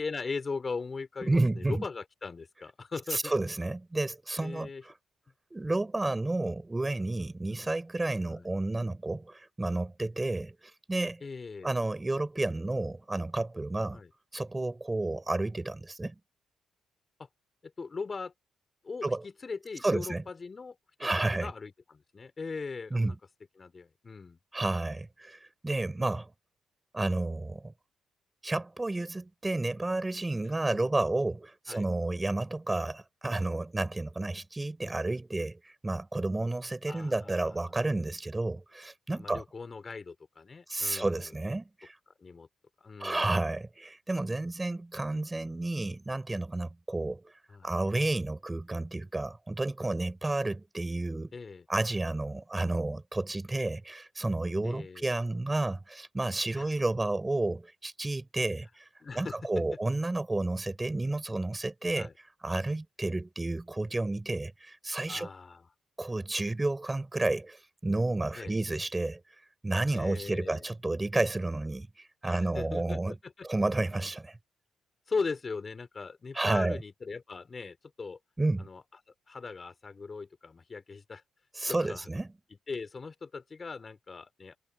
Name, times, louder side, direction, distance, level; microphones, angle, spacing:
voice 1, 0.0-3.3 4.4-4.8 7.5-7.7 8.3-8.5 11.2-11.7 13.9-14.1 17.8-18.3 18.8-20.8 21.4-23.2 23.6-24.4 30.5-30.6 31.7-31.9 36.9-37.5 39.1-41.3 42.2-42.5 42.8-43.3 47.5-47.7 51.3-51.7 54.6-55.1 56.5-56.7 59.0-59.4 61.9-62.1 65.1-65.7 68.4-68.6 69.9-70.6 72.2-73.5 75.1-78.2 78.6-78.8 79.3-81.2 81.7-82.1 82.7-84.6, left 4 dB, 35° left, 3.6 m, -39 dB
voice 2, 1.2-1.9 3.1-4.9 5.5-10.5 10.9-11.2 11.6-14.0 14.3-16.2 19.0-19.2 19.8-20.2 21.0-21.5 22.9-23.1 24.5-26.3 26.9-27.7 28.4-39.4 40.7-41.9 43.0-47.2 47.6-51.3 51.7-58.8 59.1-62.1 62.4-65.3 66.0-69.2 69.6-73.2 73.4-74.4 76.3-76.8 78.4-78.7 81.5-82.3, right 2 dB, 15° right, 6.0 m, -31 dB
cardioid pair, 90°, 0 cm